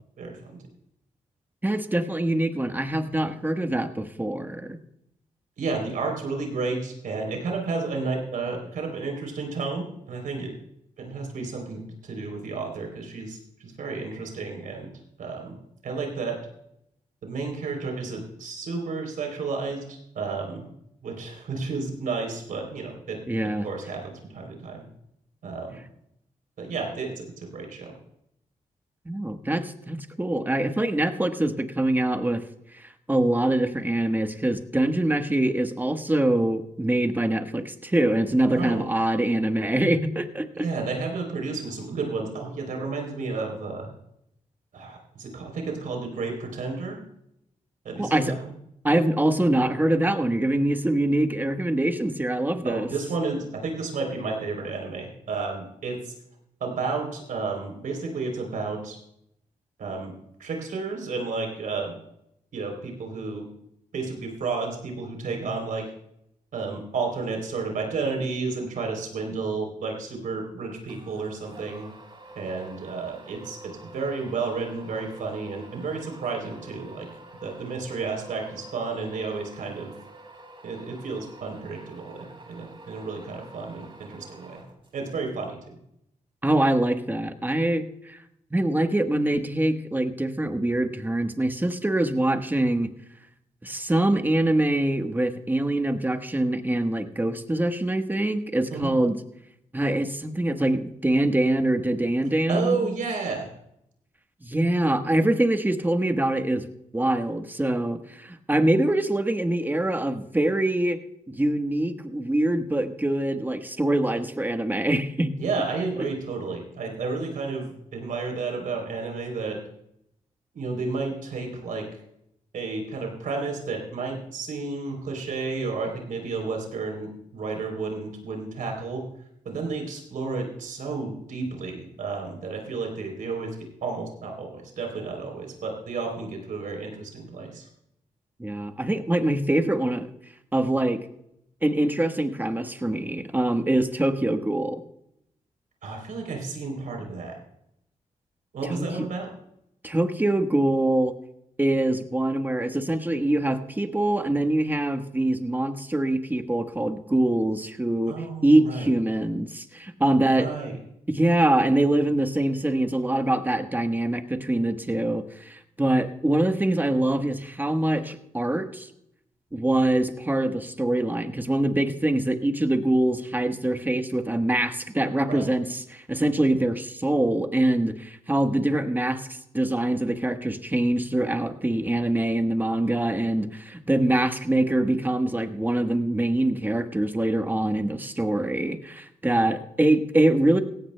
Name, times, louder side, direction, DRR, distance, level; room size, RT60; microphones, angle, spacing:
voice 1, 0.2-0.6 5.6-10.5 11.0-14.9 15.2-15.6 15.8-16.4 17.2-20.7 21.0-23.2 23.6-24.8 25.4-25.8 26.6-27.9 38.5-38.9 40.6-43.9 44.7-47.0 47.8-48.5 52.6-56.1 56.6-59.0 59.8-61.9 62.5-63.5 63.9-65.9 66.5-71.9 72.4-77.1 77.4-79.9 80.6-84.6 84.9-85.6 98.7-98.9 102.5-103.5 115.4-119.6 120.5-121.9 122.5-129.0 129.5-133.6 133.8-137.7 145.8-147.4 148.5-149.3 158.1-158.9 160.2-160.8 175.3-175.5, right 4 dB, 80° right, 2 dB, 3.4 m, -32 dB
voice 2, 1.6-4.8 23.3-23.7 29.0-32.4 32.7-40.7 48.0-48.3 48.8-52.9 86.4-88.2 88.5-92.9 93.6-99.2 99.7-102.9 104.4-106.6 106.9-111.0 111.3-115.3 138.4-140.1 140.5-141.0 141.6-144.8 148.7-149.1 149.8-151.1 151.6-158.1 158.4-160.5 161.1-168.9 169.5-190.6, right 1 dB, 15° right, 7 dB, 1.2 m, -24 dB
sound 1, 70.9-85.1, right 2 dB, 40° right, 3.5 m, -47 dB
17.0 x 15.5 x 2.2 m, 0.77 s
cardioid pair, 60°, 14 cm